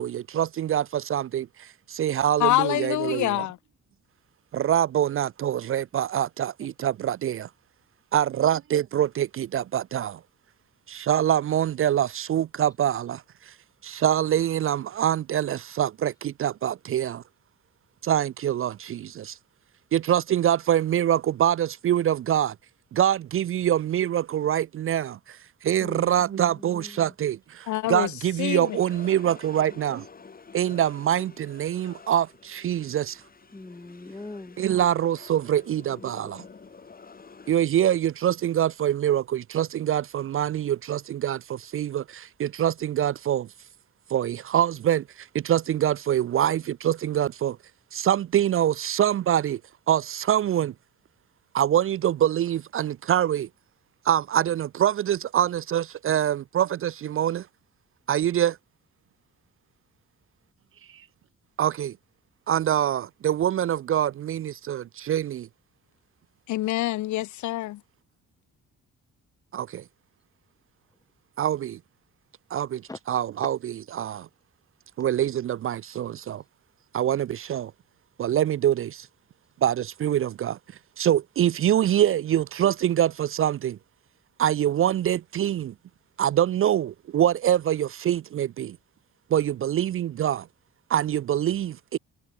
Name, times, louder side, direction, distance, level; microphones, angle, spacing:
voice 1, 0.0-3.5 4.5-7.5 8.1-10.2 10.9-13.5 13.8-17.2 18.0-19.4 19.9-22.6 22.9-30.0 30.5-33.2 34.6-36.4 37.5-43.5 44.1-47.6 47.9-49.6 49.9-50.7 51.5-53.5 54.1-57.5 58.1-58.6 61.6-62.0 62.5-65.5 69.5-69.8 71.4-71.8 72.5-73.6 73.9-74.3 75.0-76.4 76.9-77.7 78.2-79.1 79.6-80.6 81.0-83.8 84.4-85.7 86.2-88.8 89.3-90.5 90.9-92.0, right 11 dB, 45° right, 0.4 m, -25 dB
voice 2, 2.4-3.6 27.7-28.1 28.4-28.8 66.5-67.8, left 16 dB, 75° left, 0.6 m, -26 dB
voice 3, 25.8-27.1 33.5-34.6 72.9-73.0, left 2 dB, 10° left, 1.4 m, -42 dB
sound 1, 28.5-37.7, left 5 dB, 30° left, 1.8 m, -49 dB
cardioid pair, 90°, 30 cm